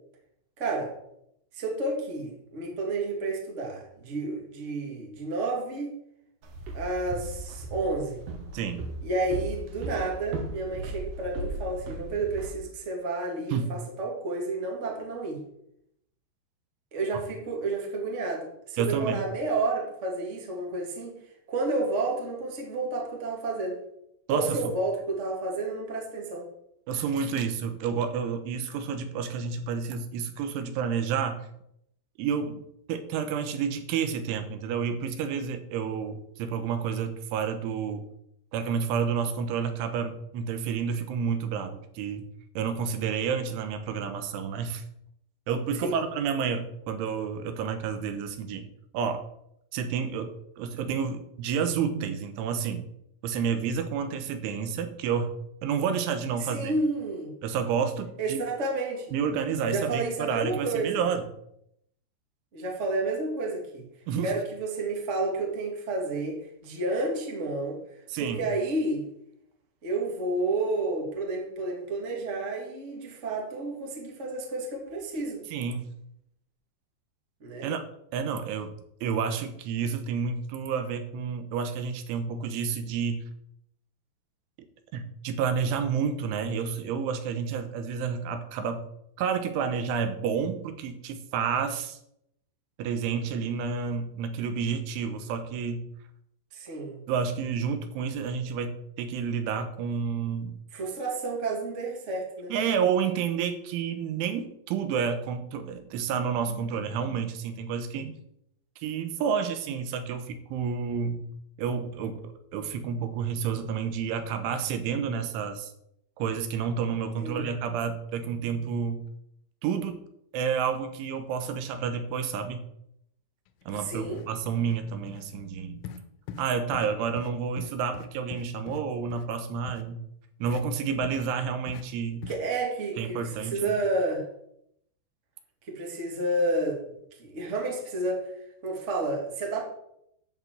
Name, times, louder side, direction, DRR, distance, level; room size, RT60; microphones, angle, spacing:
voice 1, 0.6-0.9 1.5-5.9 6.7-8.2 9.0-15.4 16.9-21.2 21.5-23.8 24.3-26.5 45.8-46.0 56.4-57.3 58.2-59.1 59.7-61.0 62.5-63.9 64.2-67.8 68.2-69.1 69.8-75.4 77.4-77.7 96.5-97.0 100.7-102.5 117.2-117.5 123.7-124.2 132.3-134.2 135.7-136.8 137.2-138.3 138.6-139.6, right 2 dB, 30° right, 0 dB, 1.4 m, -30 dB
Walk footsteps, 6.4-12.5, right 2 dB, 60° right, 2.4 m, -37 dB
voice 2, 18.8-19.3 24.3-24.6 26.9-31.4 32.2-32.6 32.9-38.0 38.5-42.3 42.6-44.8 45.5-48.6 48.9-49.3 49.7-52.9 53.2-55.3 55.6-56.7 57.4-58.4 59.1-61.3 64.1-64.3 68.1-68.5 75.5-75.9 77.6-77.8 78.1-78.7 79.0-83.3 84.9-88.8 89.2-92.0 92.8-95.8 97.1-98.7 99.0-100.6 102.5-108.2 108.8-111.2 111.6-115.7 116.2-119.0 119.6-120.0 120.3-122.6 123.7-125.8 126.4-130.0 130.4-132.2 133.0-133.8, right 6 dB, 85° right, 8 dB, 3.4 m, -30 dB
sound 1, 123.6-123.7 124.1-124.3 124.6-124.8 125.1-125.2 125.8-126.0 126.3-126.5 126.7-126.9 127.2-127.3 127.6-128.8 129.1-129.3 129.7-129.8 130.5-130.6 131.0-131.3 131.7-131.8 132.2-132.4, left 8 dB, 90° left, 3.4 m, -41 dB
11.5 x 4.8 x 8.0 m, 0.76 s
omnidirectional pair, 5.6 m